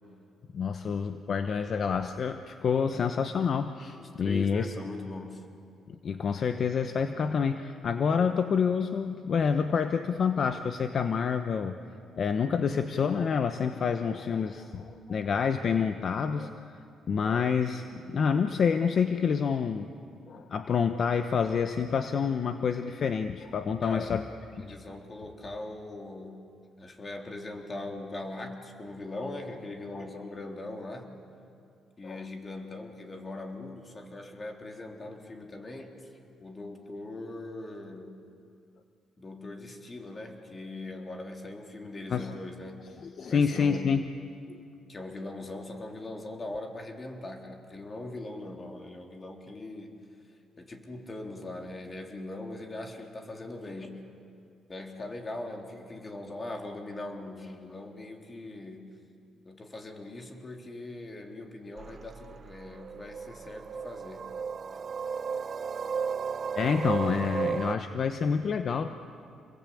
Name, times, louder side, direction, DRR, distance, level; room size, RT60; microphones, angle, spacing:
voice 1, 0.5-4.7 5.9-11.8 12.2-16.7 17.1-19.9 20.3-24.2 24.6-24.8 32.0-32.2 42.1-42.3 43.0-44.1 66.5-68.9, left 6 dB, 55° left, 8 dB, 1.0 m, -28 dB
voice 2, 4.0-5.4 23.8-24.2 24.6-26.4 26.8-31.1 32.0-38.2 39.2-42.8 43.3-44.0 44.9-50.0 50.6-54.0 54.7-58.9 59.5-64.2, left 2 dB, 30° left, 2 dB, 3.5 m, -40 dB
sound 1, 61.8-67.7, right 6 dB, 45° right, 0.7 m, -34 dB
28.0 x 21.5 x 8.6 m, 2.4 s
cardioid pair, 85°, 0 cm